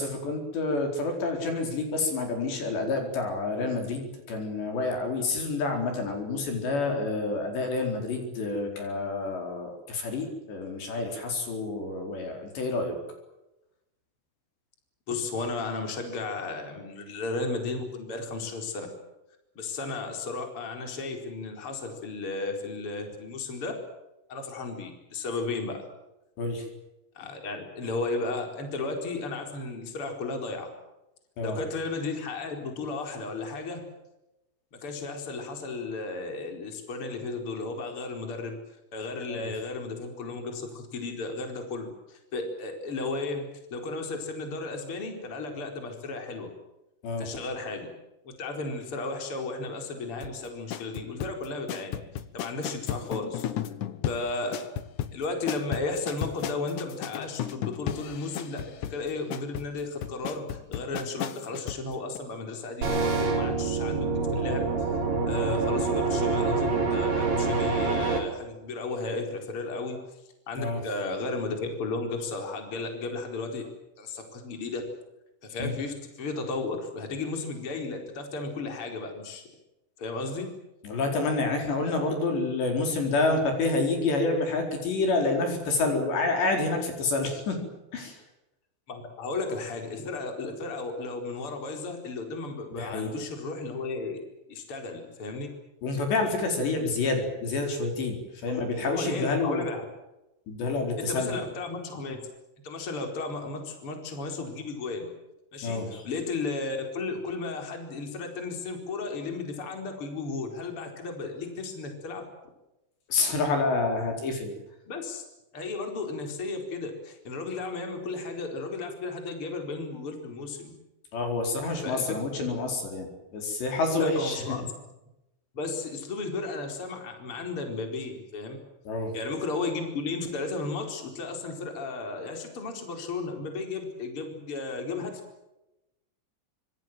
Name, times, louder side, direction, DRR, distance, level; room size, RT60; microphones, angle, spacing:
voice 1, 0.0-13.0 26.4-26.7 31.4-31.6 39.3-39.5 47.0-47.3 70.6-70.8 75.6-75.7 80.8-87.6 87.9-88.2 92.8-93.1 95.8-99.7 100.5-101.3 105.6-106.0 113.1-114.5 121.1-124.6 128.9-129.1, left 3 dB, 65° left, 4 dB, 6.5 m, -28 dB
voice 2, 15.1-18.9 19.5-23.7 24.3-25.9 27.1-30.7 31.4-33.8 34.7-38.6 38.9-46.5 47.2-47.9 48.2-53.7 54.1-54.6 55.1-64.9 65.2-70.0 70.5-73.6 74.0-74.8 75.4-79.5 80.0-80.5 88.9-94.2 94.5-95.5 98.9-99.8 101.0-102.2 102.6-105.1 105.5-112.2 114.9-115.2 115.5-120.7 121.8-122.1 124.0-124.7 125.5-128.6 129.1-135.2, left 3 dB, 30° left, 4 dB, 4.9 m, -34 dB
sound 1, 50.2-61.9 62.2-62.3, left 10 dB, 90° left, 1.7 m, -34 dB
sound 2, 62.8-68.2, right 4 dB, 50° right, 6.7 m, -26 dB
26.0 x 24.0 x 7.6 m, 0.95 s
omnidirectional pair, 5.5 m